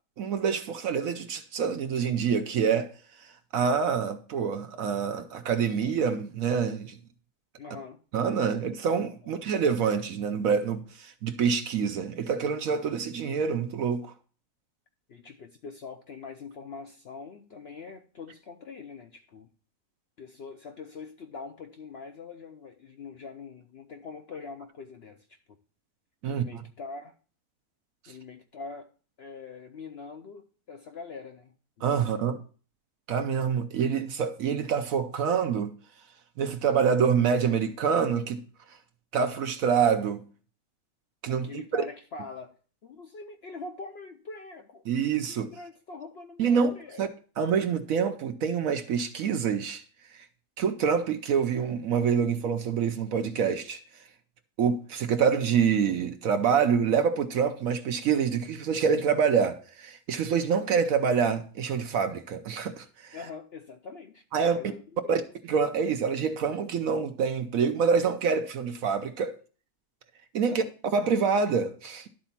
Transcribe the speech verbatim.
uma das fortalezas dos Estados Unidos hoje em dia, que é a, pô, a academia, né, Aham. Ana, eles são muito relevantes, né, no, Bra- no- de pesquisa. Ele está querendo tirar todo esse dinheiro, muito louco. E, tipo, esse pessoal que tem mais informação também é todos contra ele, né? Tipo, pessoa, se a pessoa estudar um pouquinho mais, ela já, vai, não, já não, não tem como apoiar uma coisa dessa. Tipo, ele meio Uhum. que tá, ele meio que tá é, minando essa galera, né? Aham, tá mesmo. E ele, só- e ele tá focando nesse trabalhador médio americano que tá frustrado, que não tem. Aquele cara que fala, "Você me- ele roubou meu emprego! Os Isso. imigrantes estão roubando Ele meu não. emprego!" Sabe, ao mesmo tempo, tem umas pesquisas que o Trump, que eu vi um- uma vez alguém falando sobre isso no podcast. O secretário de Trabalho leva para o Trump umas pesquisas do que as pessoas querem trabalhar. As pessoas não querem trabalhar em chão de fábrica. Aham, exatamente. Aí eu- Eu, elas reclamam- é isso, elas reclamam que não tem emprego, mas elas não querem ir para chão de fábrica e nem querem aham. trabalhar privada.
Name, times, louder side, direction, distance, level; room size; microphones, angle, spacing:
voice 1, 0.2-2.9 3.2-7.0 8.1-14.1 26.2-26.6 31.8-32.4 33.1-35.7 36.4-38.4 39.1-40.2 41.2-41.8 44.9-45.5 46.4-47.1 47.4-49.8 50.1-50.3 50.6-53.8 54.6-63.2 64.3-64.6 65.1-65.2 65.5-69.4 70.3-70.6 70.9-72.1, right 6 dB, 65° right, 1.0 m, -26 dB
voice 2, 7.6-8.0 8.3-8.6 9.2-9.3 15.1-19.5 20.2-25.6 26.3-27.2 28.1-28.9 29.2-32.3 41.3-44.8 45.3-47.0 63.1-65.2 70.5-70.7, left 4 dB, 60° left, 0.7 m, -44 dB
11.5 x 4.1 x 5.7 m
omnidirectional pair, 1.6 m